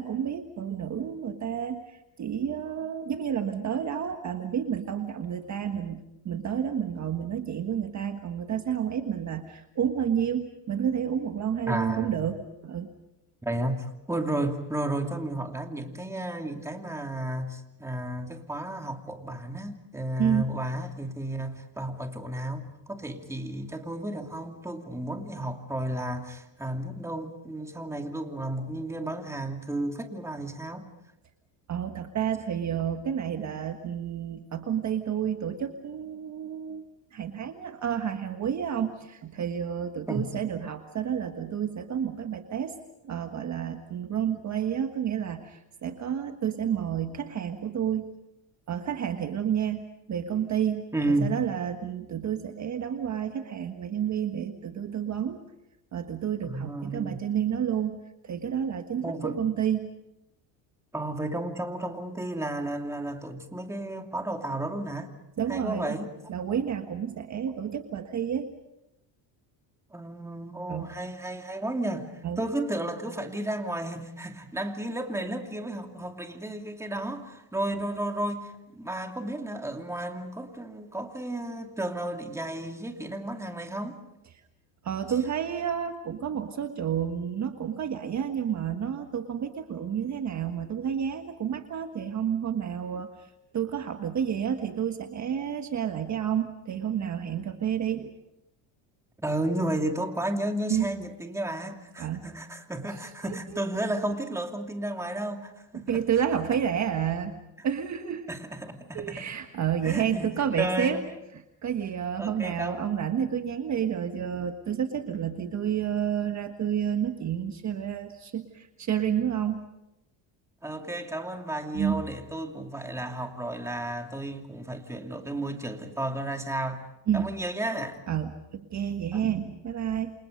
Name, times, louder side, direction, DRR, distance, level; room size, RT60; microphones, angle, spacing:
voice 1, 0.0-12.9 20.2-20.5 31.7-42.7 43.0-48.1 48.7-49.8 50.1-55.4 55.9-58.0 58.2-59.9 65.4-66.0 66.3-68.5 70.7-70.9 72.2-72.4 84.8-93.3 93.5-98.1 100.7-100.9 102.0-102.2 103.2-103.4 105.7-108.3 108.9-111.0 111.3-119.6 121.7-122.1 127.1-127.3 128.1-130.1, right 8 dB, 35° right, 6 dB, 1.5 m, -30 dB
voice 2, 11.7-12.2 13.4-30.9 40.1-40.3 50.9-51.4 56.4-57.2 59.0-59.4 60.9-65.1 65.5-66.1 69.9-72.1 72.4-84.0 99.2-106.0 108.3-109.3 109.8-111.0 112.2-112.8 120.6-126.9 127.1-128.0, right 1 dB, 5° right, 4 dB, 2.6 m, -33 dB
29.0 x 27.0 x 5.3 m, 0.87 s
cardioid pair, 120°, 47 cm